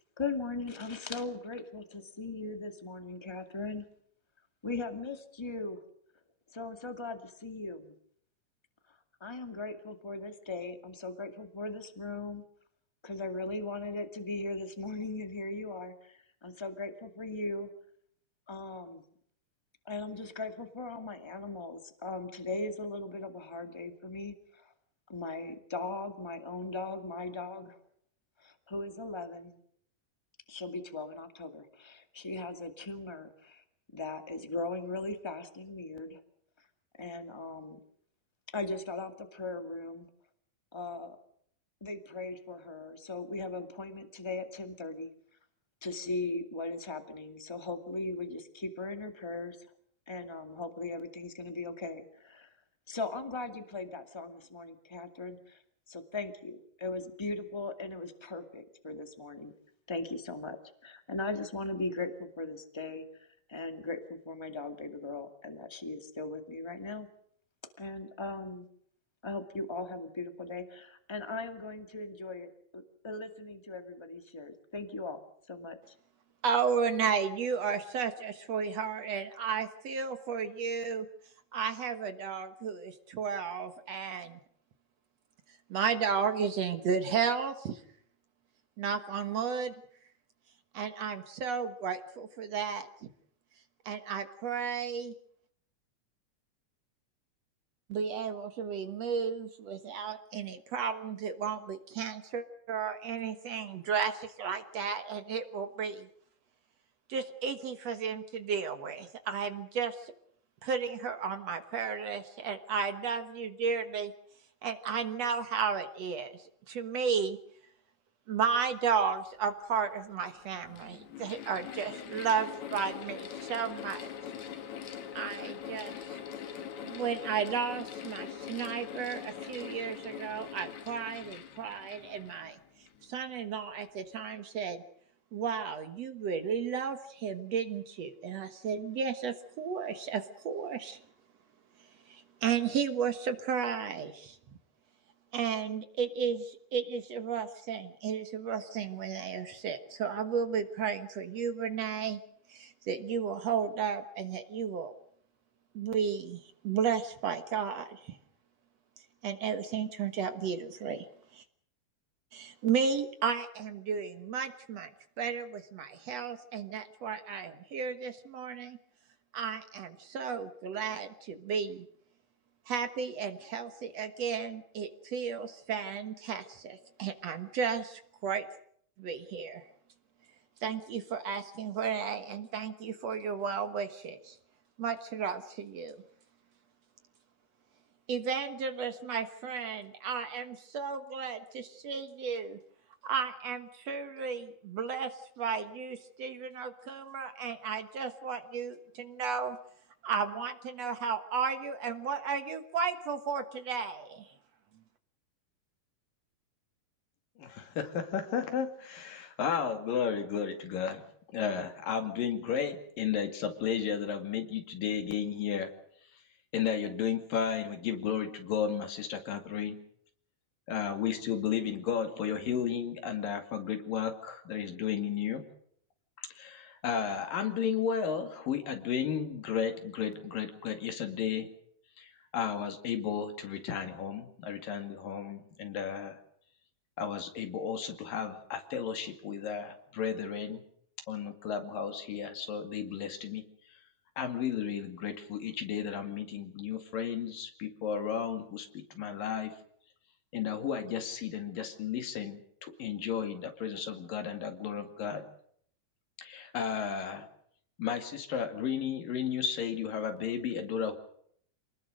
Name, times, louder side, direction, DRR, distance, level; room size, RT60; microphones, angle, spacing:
voice 1, 0.2-3.8 4.6-5.8 6.5-7.9 9.2-12.4 13.0-17.7 18.5-19.0 19.8-24.7 25.1-27.8 28.4-29.6 30.5-33.6 33.9-36.2 37.0-37.8 38.5-40.1 40.7-41.2 41.8-45.1 45.8-49.6 50.1-52.5 52.9-55.6 55.9-59.5 59.9-63.1 63.5-67.1 67.8-68.6 69.2-75.2 75.5-75.8, left 3 dB, 10° left, 7 dB, 1.6 m, -38 dB
voice 2, 76.4-81.1 81.5-84.4 85.7-87.8 88.8-89.7 90.7-93.1 93.9-95.1 97.9-106.1 107.1-110.1 110.6-114.1 114.6-117.4 118.3-124.1 125.1-126.2 126.8-132.6 133.0-134.8 135.3-141.0 142.1-144.4 145.3-152.2 152.5-154.9 155.7-158.2 159.2-161.1 161.3-161.4 162.3-164.9 165.2-168.8 169.3-171.9 172.7-178.4 179.0-179.6 180.6-184.4 184.8-186.0 188.1-192.6 193.0-199.6 200.0-204.3, right 6 dB, 60° right, 9 dB, 2.2 m, -33 dB
Mechanical fan, 119.4-119.5 120.4-133.0, left 8 dB, 60° left, 2.7 m, -43 dB
voice 3, 207.4-211.1 211.3-215.8 216.5-219.8 220.7-225.5 226.4-231.5 232.0-236.2 237.0-240.6 241.1-243.8 244.2-249.6 250.3-255.3 256.2-257.3 257.8-261.0, left 8 dB, 85° left, 7 dB, 4.0 m, -33 dB
28.0 x 20.0 x 6.5 m, 0.65 s
omnidirectional pair, 3.8 m